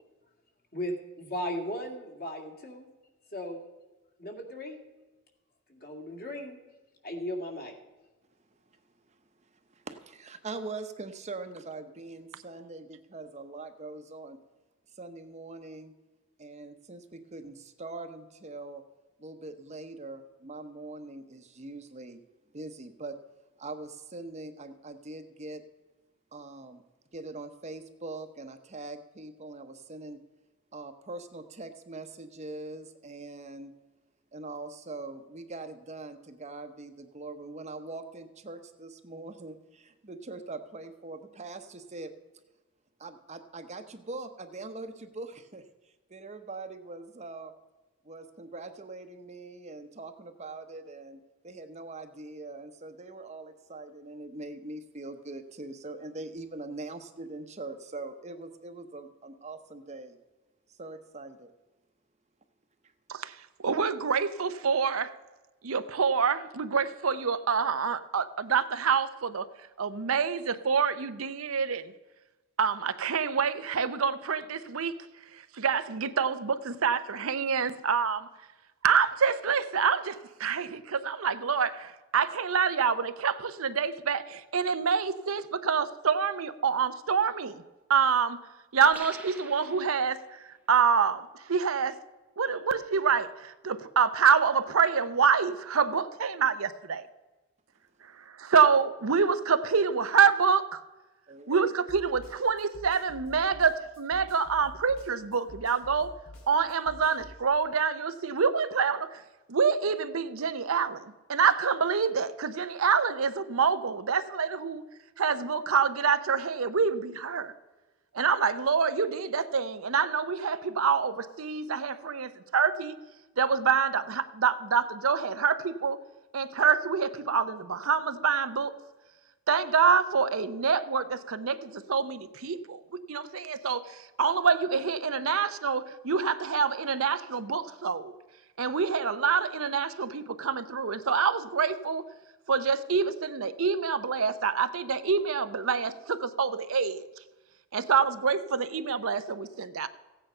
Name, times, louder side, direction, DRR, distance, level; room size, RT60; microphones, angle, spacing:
voice 1, 0.7-2.9 3.3-3.6 4.2-4.8 5.7-6.6 7.0-7.7, equal, 45° left, 2 dB, 2.2 m, -36 dB
voice 2, 9.7-14.4 14.9-15.9 16.4-18.8 19.2-22.2 22.5-23.2 23.6-25.6 26.3-26.8 27.1-30.2 30.7-33.7 34.3-42.1 43.0-47.5 48.0-60.2 60.7-61.5 101.3-101.7, right 2 dB, 35° right, 8 dB, 0.9 m, -42 dB
voice 3, 63.6-65.1 65.6-69.4 69.8-71.9 72.6-74.9 75.6-78.3 78.8-87.6 87.9-88.4 88.7-90.4 90.7-92.0 92.4-97.0 98.4-100.8 101.5-106.1 106.5-109.2 109.5-114.8 115.2-117.5 118.1-123.0 123.4-126.0 126.3-128.7 129.5-132.8 133.1-138.1 138.6-142.0 142.5-147.0 147.7-149.9, right 6 dB, 80° right, 11 dB, 0.7 m, -26 dB
sound 1, 88.9-90.5, right 2 dB, 5° right, 0.9 m, -47 dB
Snare drum, 101.9-107.4, left 2 dB, 90° left, 3.4 m, -48 dB
15.5 x 9.2 x 5.5 m, 1.2 s
head